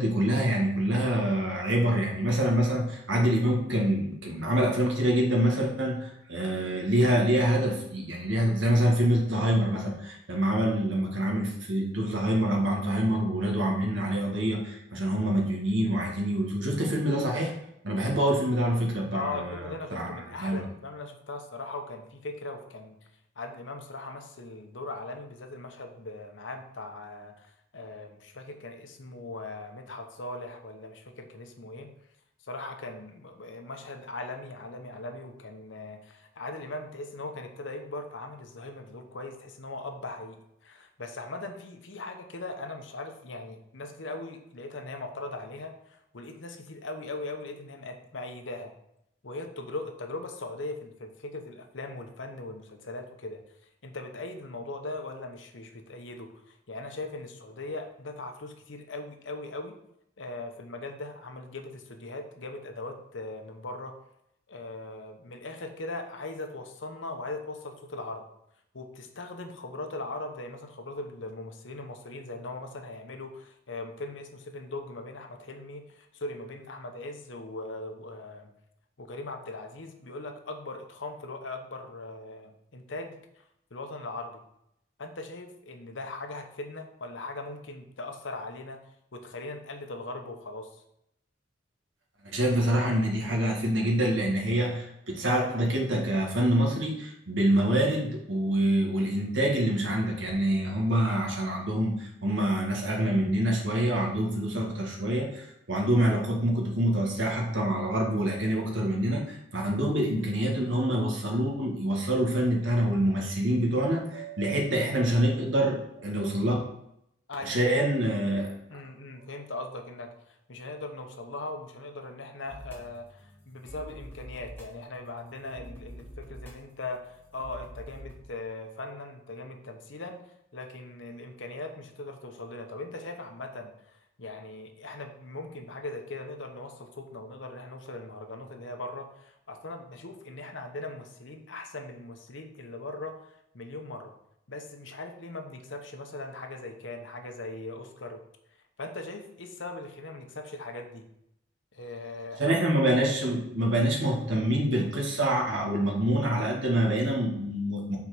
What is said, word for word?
دي كلها يعني كلها عبر. يعني مثلا مثلا عادل امام كان كان عمل افلام كتيره جدا مثلا آه، ليها ليها هدف، يعني ليها هدف زي مثلا فيلم الزهايمر مثلا. لما عمل لما كان عامل في دور زهايمر، اب الزهايمر وولاده عاملين عليه قضيه عشان هم مديونين وعايزين يورثوه. شفت الفيلم ده صحيح؟ انا بحب اول الفيلم ده على فكره، بتاع اه الفيلم ده انا شفته من بتاع احلى الزهايمر. الافلام اللي انا شفتها الصراحه، وكان فيه فكره، وكان عادل امام صراحه مثل دور عالمي، بالذات المشهد ب- معاه بتاع آه، مش فاكر كان اسمه آه، مدحت صالح، ولا مش فاكر كان اسمه ايه. صراحه كان مشهد عالمي عالمي عالمي. وكان آه، عادل امام تحس ان هو كان ابتدى يكبر، فعمل الزهايمر دور كويس، تحس ان هو اب حقيقي. بس عامة في في حاجة كده أنا مش عارف، يعني ناس كتير قوي لقيتها إن هي معترضة عليها، ولقيت ناس كتير قوي قوي قوي لقيت إن هي مأد- مأيداها. وهي التجربة التجربة السعودية في في فكرة الأفلام والفن والمسلسلات وكده. أنت بتأيد الموضوع ده ولا مش مش بتأيده؟ يعني أنا شايف إن السعودية دفع فلوس كتير قوي قوي قوي آه، في المجال ده. عملت جابت استوديوهات، جابت أدوات آه، من بره. آه، من الاخر كده عايزه توصلنا وعايزه توصل صوت العرب، وبتستخدم خبرات العرب زي مثلا خبرات الممثلين المصريين، زي ان هم مثلا هيعملوا آه، فيلم اسمه سيفن دوج ما بين احمد حلمي، سوري، ما بين احمد عز و... و... وكريم عبد العزيز. بيقول لك اكبر اضخام في الو... اكبر آه، انتاج في الوطن العربي. فانت شايف ان ده حاجه هتفيدنا ولا حاجه ممكن تأثر علينا وتخلينا نقلد الغرب وخلاص؟ انا شايف بصراحه ان دي حاجه هتفيدنا جدا، لان هي بتساعدك انت كفن مصري بالموارد و- والانتاج اللي مش عندك. يعني هم عشان عندهم، هم ناس اغنى مننا شويه وعندهم فلوس اكتر شويه، وعندهم علاقات ممكن تكون متوسعه حتى مع الغرب والاجانب اكتر مننا. فعندهم الامكانيات ان هم يوصلوا يوصلوا الفن بتاعنا والممثلين بتوعنا لحته احنا مش هنقدر نوصل لها. ايوه. عشان امم امم، فهمت قصدك، انك مش هنقدر نوصل لها، ومش هنقدر ان احنا آه ب- بسبب الامكانيات. يعني احنا يبقى عندنا ال- ال- الفكرة ان انت اه انت جامد آه، فنا، انت جامد تمثيلا، لكن الامكانيات مش هتقدر توصل لنا. طب انت شايف عامة، يعني احنا ممكن بحاجة زي كده نقدر نوصل صوتنا، ونقدر ان احنا نوصل للمهرجانات اللي هي بره؟ اصلا انا بشوف ان احنا عندنا ممثلين احسن من الممثلين اللي بره مليون مرة، بس مش عارف ليه ما بنكسبش مثلا حاجة زي كان حاجة زي اوسكار. فانت شايف ايه السبب اللي يخلينا ما نكسبش الحاجات دي؟ آه، عشان هل احنا ما بقيناش ما بقيناش مهتمين بالقصة او المضمون على قد ما بقينا م-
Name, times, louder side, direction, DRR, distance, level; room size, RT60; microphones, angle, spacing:
voice 1, 0.0-17.5 17.8-19.6 19.9-20.1 20.4-20.6 92.3-116.5 117.4-118.5 152.4-158.0, right 1 dB, 80° right, -1 dB, 1.9 m, -26 dB
voice 2, 19.1-23.0 23.4-31.9 32.4-48.7 49.2-53.4 53.8-59.8 60.2-63.9 64.5-68.3 68.7-78.5 79.0-83.2 83.7-84.4 85.0-88.8 89.1-90.8 117.3-117.9 118.7-144.2 144.5-148.2 148.8-151.1 151.7-152.6, left 2 dB, 80° left, 5 dB, 1.0 m, -39 dB
sound 1, 122.5-128.2, equal, 10° left, 1.3 m, -47 dB
5.9 x 4.6 x 6.1 m, 0.79 s
head